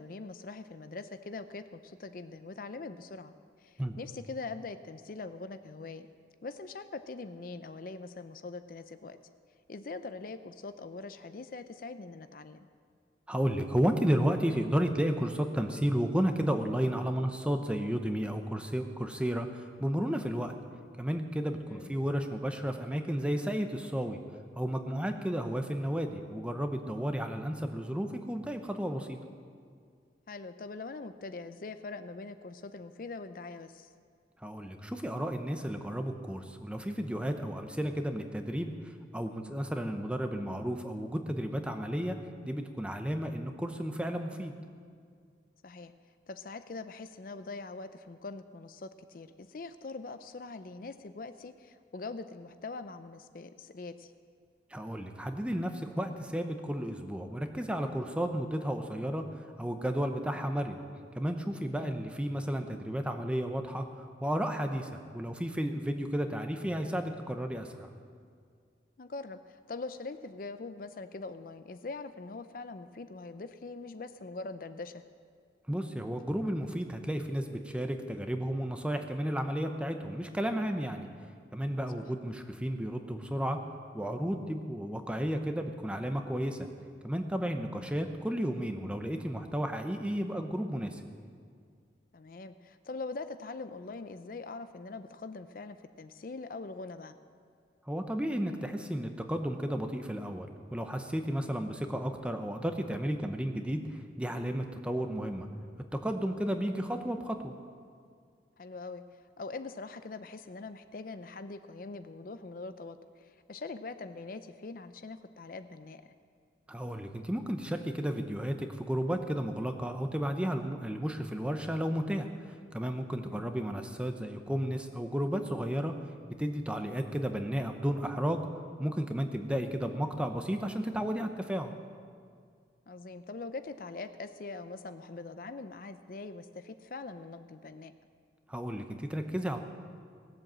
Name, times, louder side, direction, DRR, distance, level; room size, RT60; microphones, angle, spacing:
voice 1, 0.0-3.3 3.6-6.1 6.4-9.2 9.7-12.6 21.7-21.9 30.3-33.9 45.6-45.9 46.3-54.1 61.7-62.0 69.0-75.0 92.1-97.2 108.6-116.1 123.3-123.5 132.9-137.9, left 3 dB, 50° left, 11 dB, 0.5 m, -43 dB
voice 2, 13.3-20.5 21.0-24.2 24.6-29.2 34.4-38.7 39.1-42.2 42.4-44.5 54.7-59.2 59.6-60.8 61.2-67.9 75.7-81.1 81.5-83.6 83.9-86.6 87.0-91.0 97.9-103.8 104.2-105.5 105.9-107.5 116.7-122.3 122.7-125.9 126.4-128.5 128.8-131.7 138.5-139.6, equal, 5° right, 6 dB, 0.8 m, -33 dB
18.5 x 7.8 x 7.5 m, 2.1 s
head